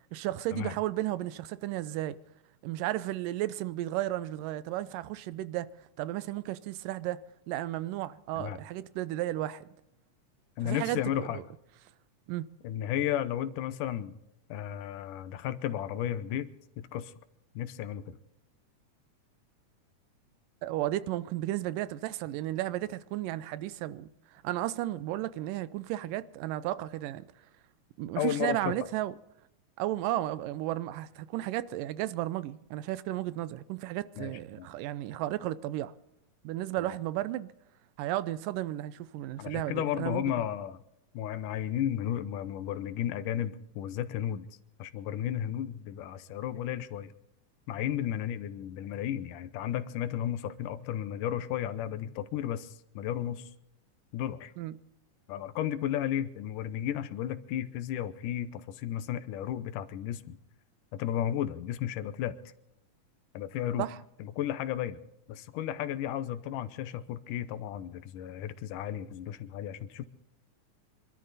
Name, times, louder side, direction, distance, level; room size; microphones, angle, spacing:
voice 1, 0.1-2.2 2.6-5.7 6.0-9.6 10.6-11.4 12.3-12.5 20.6-24.1 24.4-27.3 28.0-29.1 29.8-35.9 36.4-37.5 38.0-40.5 54.6-54.8 63.8-64.0, right 14 dB, 85° right, 2.3 m, -33 dB
voice 2, 10.6-11.4 12.6-14.2 14.5-16.5 16.8-17.1 17.6-18.2 28.2-28.8 34.2-34.7 39.4-40.8 41.1-44.5 44.8-47.1 47.7-53.5 54.1-54.5 55.3-60.4 60.9-62.4 63.3-63.9 64.2-65.0 65.3-70.1, left 11 dB, 80° left, 2.4 m, -33 dB
25.5 x 13.0 x 4.1 m
omnidirectional pair, 3.8 m